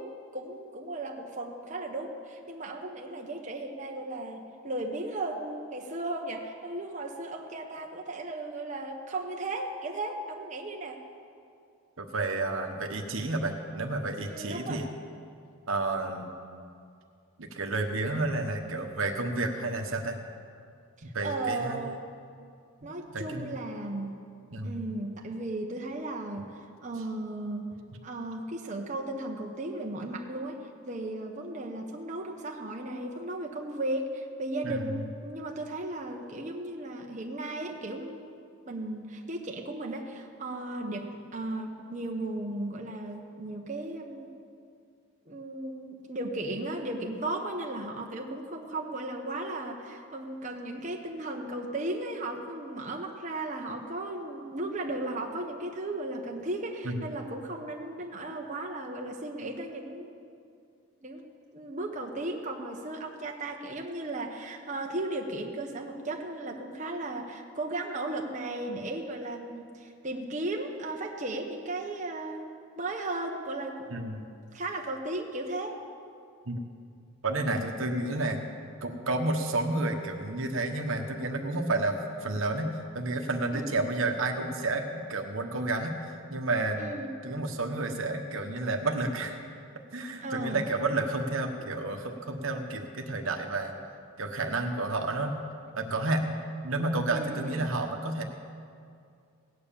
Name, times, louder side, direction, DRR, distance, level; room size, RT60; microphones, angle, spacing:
voice 1, 0.0-11.0 14.3-14.8 21.2-22.0 22.8-24.1 24.6-27.7 28.0-30.6 30.9-38.2 38.7-44.3 45.3-60.1 61.0-61.3 61.5-74.0 74.5-75.8 83.5-83.7 86.8-87.1 90.2-90.7 97.1-97.7, right 2 dB, 35° right, 1 dB, 1.1 m, -36 dB
voice 2, 12.0-14.9 15.7-16.3 17.4-20.2 21.0-21.8 23.1-23.6 24.5-24.9 34.6-35.0 56.8-57.0 73.9-74.3 76.5-76.6 77.2-78.4 78.8-86.9 87.2-89.4 89.9-93.7 94.2-95.4 95.8-96.4 96.6-98.2, right 2 dB, 65° right, 4 dB, 1.2 m, -31 dB
17.0 x 9.5 x 7.1 m, 2.4 s
head